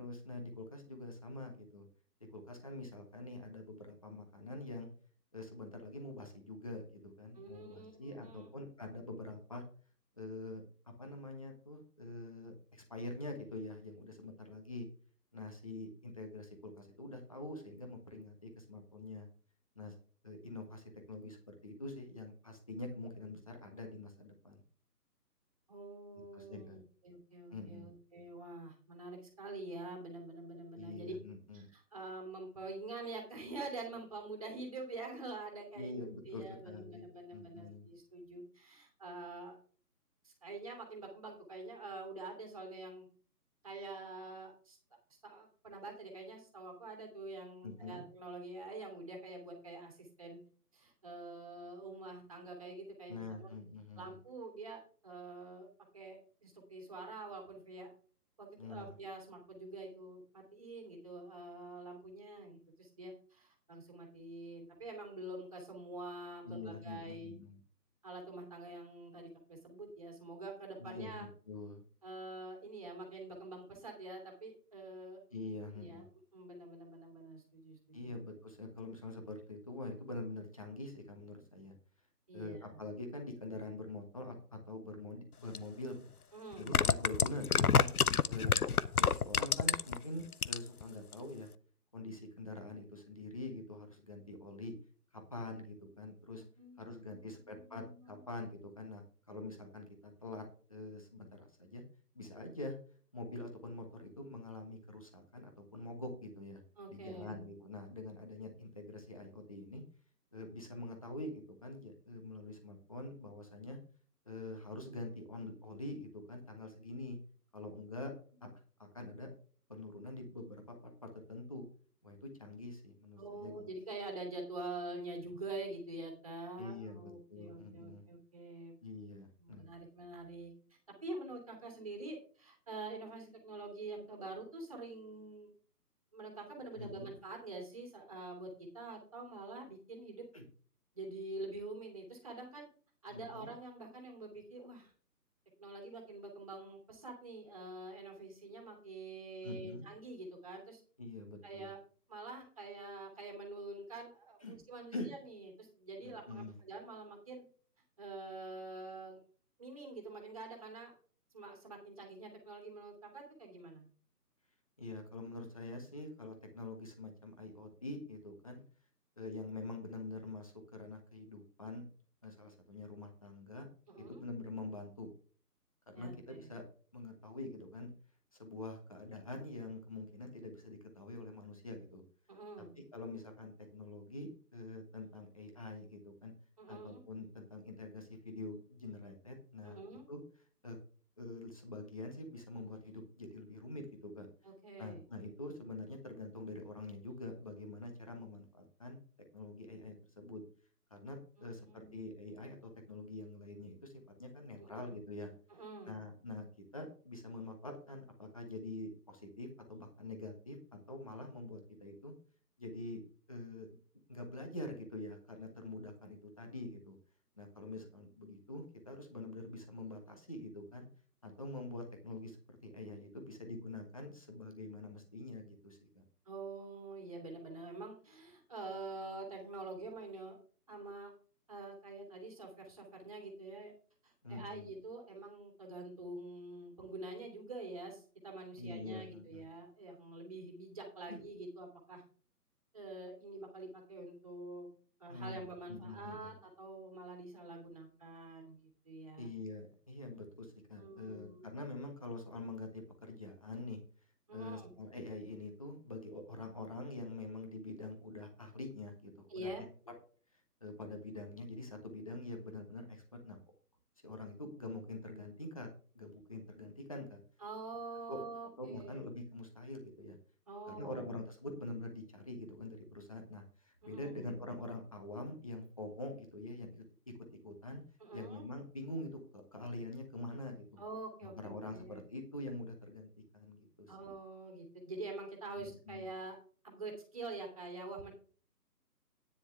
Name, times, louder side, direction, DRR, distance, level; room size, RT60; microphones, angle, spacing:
voice 1, 0.0-1.8 2.3-4.9 5.3-9.6 10.2-10.6 11.0-14.9 15.3-19.3 19.7-19.9 20.2-24.6 26.3-26.8 27.5-27.9 30.7-31.7 35.7-37.9 47.6-48.0 53.1-54.2 58.6-58.9 66.4-67.6 70.8-71.8 75.3-76.1 77.9-81.7 82.3-86.1 86.6-87.9 88.3-91.5 91.9-94.7 95.1-96.4 96.8-101.8 102.1-102.8 103.1-106.6 106.9-109.8 110.3-111.3 111.6-113.8 114.3-117.2 117.5-118.1 118.4-118.5 118.8-119.3 119.7-120.8 121.0-121.6 122.0-123.6 126.6-128.0 128.8-129.6 136.8-137.1 140.3-140.4 143.1-143.5 149.4-149.9 151.0-151.7 154.4-154.6 154.9-155.1 156.0-156.6 164.8-168.6 169.2-171.8 172.2-173.7 174.1-175.1 175.9-176.6 176.9-177.9 178.4-182.0 182.9-186.3 186.7-189.8 190.1-190.2 190.6-190.8 191.2-194.3 194.8-199.0 199.3-200.4 200.9-203.9 204.2-205.3 205.9-206.4 206.7-210.6 210.9-212.1 212.6-213.0 213.3-213.7 214.1-217.0 217.4-220.8 221.2-222.4 222.6-226.0 234.2-234.7 238.6-239.4 241.1-241.2 245.1-246.3 249.2-253.8 254.3-259.5 260.6-263.4 264.0-265.7 265.9-267.2 268.1-268.2 268.6-270.2 270.8-277.1 277.4-277.8 278.1-280.6 281.2-283.1 283.3-284.1 285.6-286.1, left 2 dB, 20° left, 4 dB, 1.4 m, -45 dB
voice 2, 7.3-8.5 25.7-31.1 31.5-35.9 36.3-39.6 40.2-43.1 43.6-44.8 45.2-50.4 50.7-53.5 54.0-55.7 55.9-57.9 58.4-67.4 68.0-71.3 72.0-75.2 75.8-76.0 76.3-78.1 82.3-82.7 86.3-86.7 96.6-97.2 97.5-98.1 106.8-107.4 123.2-128.8 129.4-130.5 131.0-135.5 136.1-140.3 140.9-142.7 143.0-144.9 145.6-150.8 151.4-151.8 152.1-157.4 158.0-159.2 159.6-160.9 161.3-163.9 173.9-174.2 175.9-176.6 182.3-182.7 186.6-187.0 189.6-190.0 194.4-195.0 201.4-202.0 204.6-205.0 205.5-206.0 226.3-230.4 230.7-231.1 231.5-233.7 234.0-242.0 242.7-244.7 245.0-249.3 250.8-251.5 254.3-254.7 259.3-259.7 267.4-269.1 270.5-271.1 273.8-274.3 278.0-278.4 280.8-282.0 283.9-286.4 286.6-288.1, right 2 dB, 20° right, 1 dB, 2.5 m, -46 dB
sound 1, 85.6-85.7 86.5-90.0 90.3-90.8 91.1-91.2, left 7 dB, 65° left, 0.6 m, -28 dB
10.0 x 10.0 x 3.5 m, 0.42 s
figure-of-eight pair, 175°, 48 cm